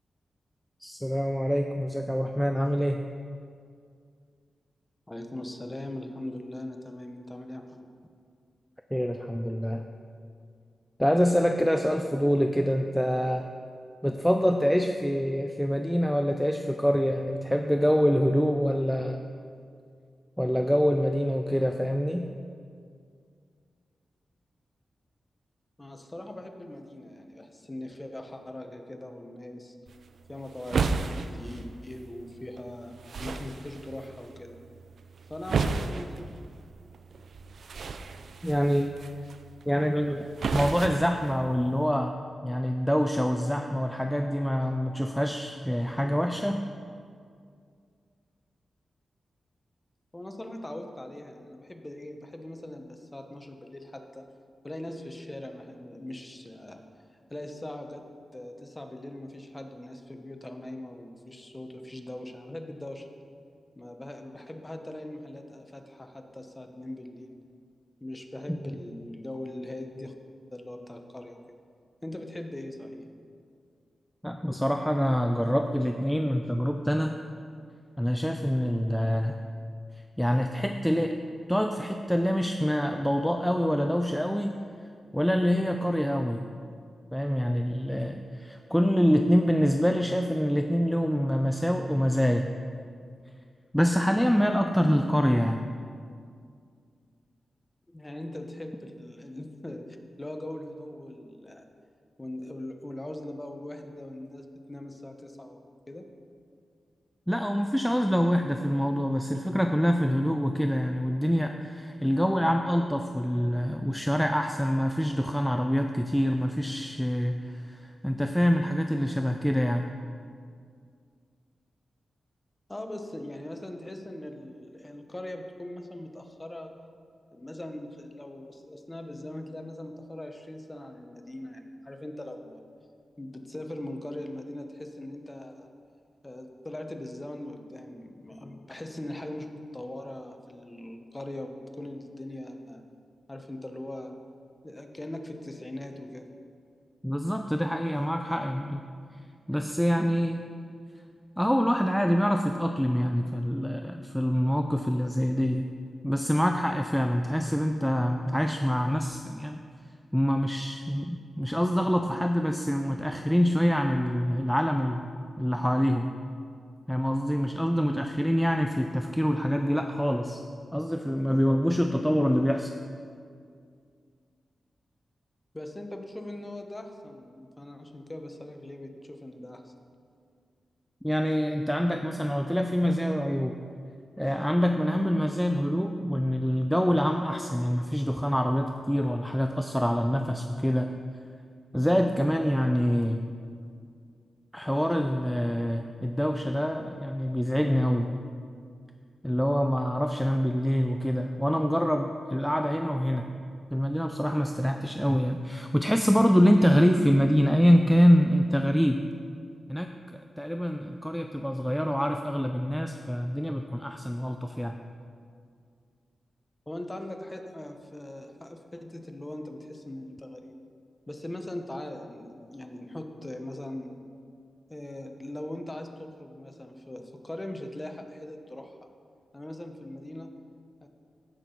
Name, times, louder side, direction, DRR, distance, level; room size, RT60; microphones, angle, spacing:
voice 1, 0.8-3.0 8.9-9.8 11.0-13.5 14.0-19.2 20.4-22.3 38.4-38.9 39.7-40.2 40.5-42.1 42.4-46.6 68.5-68.6 74.2-77.2 78.0-79.4 80.2-81.2 81.5-84.6 85.1-86.5 87.1-92.5 93.7-95.6 107.3-119.9 147.0-148.8 149.5-150.4 151.4-155.6 156.0-159.6 160.1-165.1 165.4-166.1 166.9-170.4 170.7-172.7 181.0-183.5 184.2-190.9 191.7-193.2 194.5-198.1 199.2-203.3 203.7-209.0 209.7-214.8, equal, ahead, 4 dB, 0.4 m, -25 dB
voice 2, 5.1-7.9 25.8-29.8 30.3-34.6 35.3-36.6 50.1-54.3 54.6-56.8 57.3-58.0 58.3-63.1 63.8-67.3 68.0-70.1 70.5-71.4 72.0-73.1 97.9-101.7 102.2-106.1 122.7-126.7 127.3-132.6 133.2-135.7 136.2-139.5 139.7-142.8 143.3-144.1 144.6-146.3 175.5-179.7 216.7-220.5 221.1-224.1 224.7-228.8 229.3-230.9, left 1 dB, 20° left, 5 dB, 1.0 m, -40 dB
sound 1, 29.9-41.9, right 4 dB, 75° right, 0.5 m, -34 dB
15.5 x 6.1 x 3.9 m, 2.2 s
cardioid pair, 75°, 0 cm